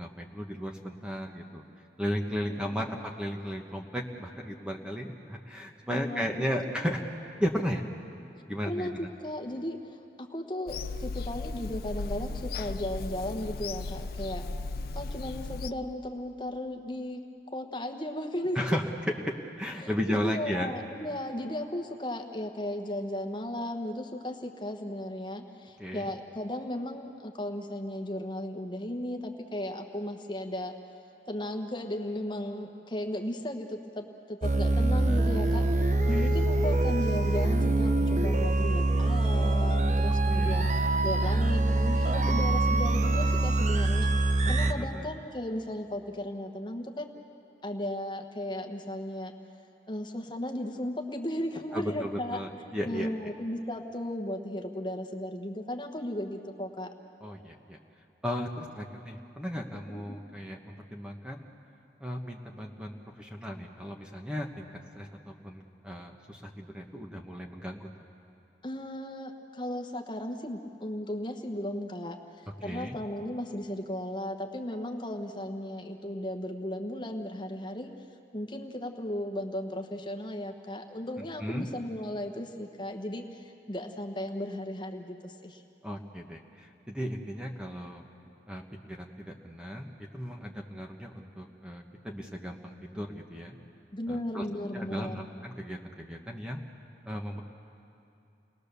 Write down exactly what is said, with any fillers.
Ngapain dulu di luar sebentar gitu, keliling-keliling kamar, apa keliling-keliling komplek bahkan gitu barangkali, supaya kayaknya Oh. iya pernah ya? Gimana tuh Pernah tuh, gimana? Kak. Jadi, aku tuh tipikalnya juga kadang-kadang suka jalan-jalan gitu ya, Kak, kayak, oh cuman sekedar muter-muter di kota aja bahkan gitu. Oke, lebih jauh Jadi lagi ya. ya iya, jadi aku suka ya kayak jalan-jalan malam gitu suka sih, Kak, sebenarnya. Oke. Ya kadang memang, eee, kalau misalnya journaling udah ini, tapi kayak aku masih ada tenaga dan memang kayak nggak bisa gitu tetap tetap nggak tenang gitu ya, Kak. Nah Oke. mungkin aku akan jalan-jalan sih, Kak, mencoba buat lihat alam, terus kemudian Oke. lihat langit, mungkin lihat udara segar juga sih, Kak, sebenarnya. Karena kadang kan kayak misalnya kalau pikiran nggak tenang tuh kan ada kayak misalnya, eee, suasana jadi sumpek gitu ya di Betul kamar ya, betul Kak. betul. Iya iya Nah iya. itu bisa tuh buat hirup udara segar juga, kadang aku juga gitu kok, Kak. Oh, iya iya. Eee, terus terakhir nih, pernah nggak kamu kayak mempertimbangkan, eee, minta bantuan profesional nih, kalau misalnya tingkat stres ataupun, eee, susah tidurnya itu udah mulai mengganggu tuh? Eee, kalau sekarang sih untungnya sih belum, Kak, karena Oke. selama ini masih bisa dikelola. Tapi memang kalau misalnya itu udah berbulan-bulan, berhari-hari, mungkin kita perlu bantuan profesional ya, Kak. Untungnya aku Mhm. bisa mengelola itu sih, Kak, jadi nggak sampai yang berhari-hari gitu sih. Oke deh. Jadi intinya kalau, eee, pikiran tidak tenang, itu memang ada pengaruhnya untuk, eee, kita bisa gampang tidur gitu ya. Eee, Bener salah bener satunya adalah bener. melakukan kegiatan-kegiatan yang, eee, membu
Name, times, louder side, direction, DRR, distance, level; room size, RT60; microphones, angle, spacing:
voice 1, 0.0-1.6 2.0-7.1 7.4-7.8 8.5-9.1 18.5-20.7 25.8-26.1 36.1-36.4 40.0-40.7 44.4-45.1 51.7-53.1 57.2-57.8 58.2-61.5 62.0-67.9 72.6-73.0 81.2-81.7 85.8-88.0 88.5-88.6 88.9-93.5 94.1-94.4 94.7-96.6 97.0-97.4, equal, 5° right, 1 dB, 1.1 m, -35 dB
voice 2, 5.9-6.6 8.7-8.9 9.2-14.4 14.9-17.2 17.5-18.6 19.8-30.7 31.3-35.6 36.1-47.2 47.6-49.3 49.9-52.4 52.8-56.9 59.9-60.1 68.6-72.2 72.6-77.9 78.3-85.6 93.9-95.3, left 1 dB, 25° left, 4 dB, 1.2 m, -35 dB
Bird vocalization bird call bird song / Telephone, 10.7-15.7, left 3 dB, 55° left, 0.6 m, -36 dB
sound 1, 34.4-44.7, right 2 dB, 40° right, 0.7 m, -25 dB
29.5 x 20.0 x 6.9 m, 2.7 s
head